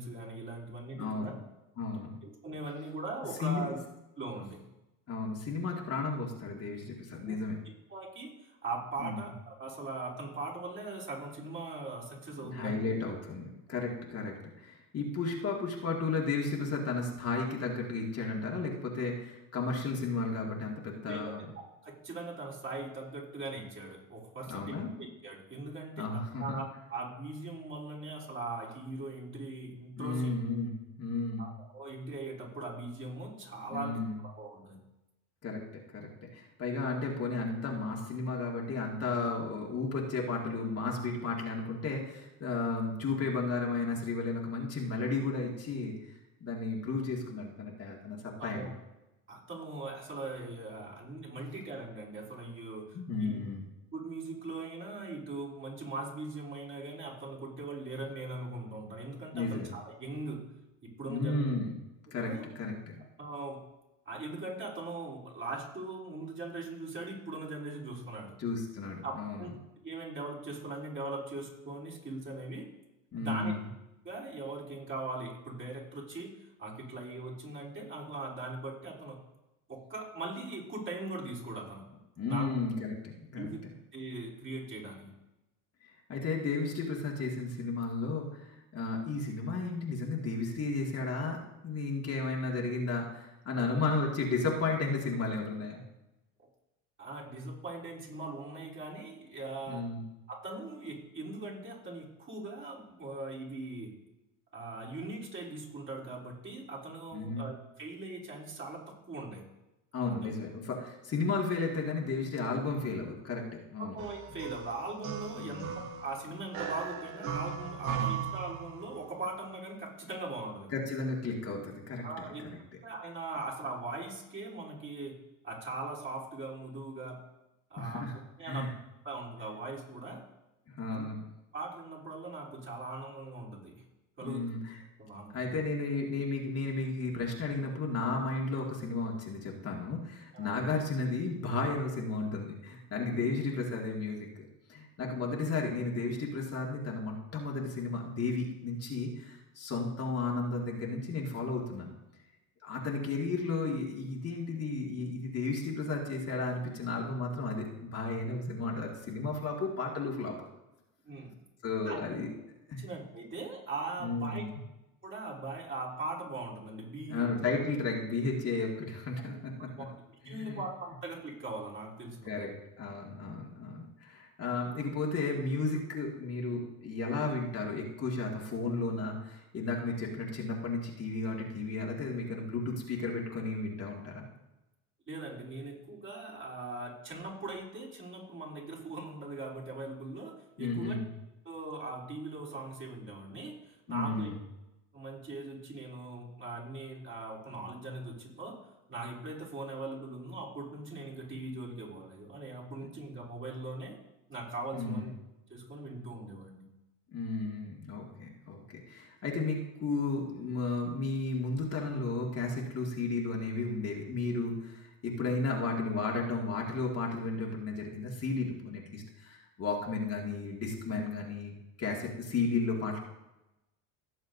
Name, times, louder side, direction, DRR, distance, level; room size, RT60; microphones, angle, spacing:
voice 1, 0.0-1.4 2.2-3.8 4.2-4.7 7.3-7.4 7.9-13.0 13.7-13.8 21.1-30.3 31.4-34.8 48.4-48.7 49.3-53.4 53.9-60.5 60.8-61.5 62.1-62.5 63.2-63.6 64.0-68.3 69.0-69.5 69.8-72.7 73.2-73.5 74.0-79.2 79.7-81.8 82.3-82.5 83.4-85.1 93.5-93.6 97.0-99.8 100.3-103.9 104.5-109.4 110.1-110.3 113.8-115.6 116.0-120.7 122.0-122.5 122.8-125.1 125.4-127.2 127.7-128.7 129.0-130.2 130.9-131.1 131.5-133.8 134.2-134.5 135.0-135.6 140.3-140.5 143.0-143.3 145.1-145.4 152.8-153.0 161.0-161.3 161.8-162.0 162.8-164.4 165.0-167.3 169.8-169.9 170.2-172.5 185.1-191.0 191.4-194.3 194.9-198.6 198.9-204.0 204.3-205.1 205.5-206.6, right 2 dB, 30° right, -4 dB, 3.5 m, -41 dB
voice 2, 0.9-1.3 1.8-2.2 3.4-3.6 5.1-7.6 9.0-9.3 12.4-21.5 24.5-24.9 26.0-26.6 30.0-31.5 33.7-34.1 35.4-45.9 46.4-48.7 51.4-51.5 52.9-53.6 59.3-59.7 61.1-61.8 62.1-63.0 68.4-69.5 73.1-73.6 82.2-83.7 85.8-95.8 99.7-100.0 107.1-107.5 109.9-114.0 115.4-115.8 117.9-118.2 120.7-122.0 127.8-128.1 128.4-128.7 130.7-131.2 134.2-134.8 135.3-151.9 152.6-160.5 161.6-162.3 162.7-162.8 164.0-164.6 167.1-169.9 170.2-170.6 172.3-184.3 190.6-191.1 193.9-194.4 204.7-205.1 207.1-223.0, left 3 dB, 35° left, -1 dB, 2.1 m, -34 dB
sound 1, 114.0-119.2, right 8 dB, 85° right, 1.3 m, -38 dB
17.0 x 7.3 x 2.7 m, 0.95 s
supercardioid pair, 90°, 40 cm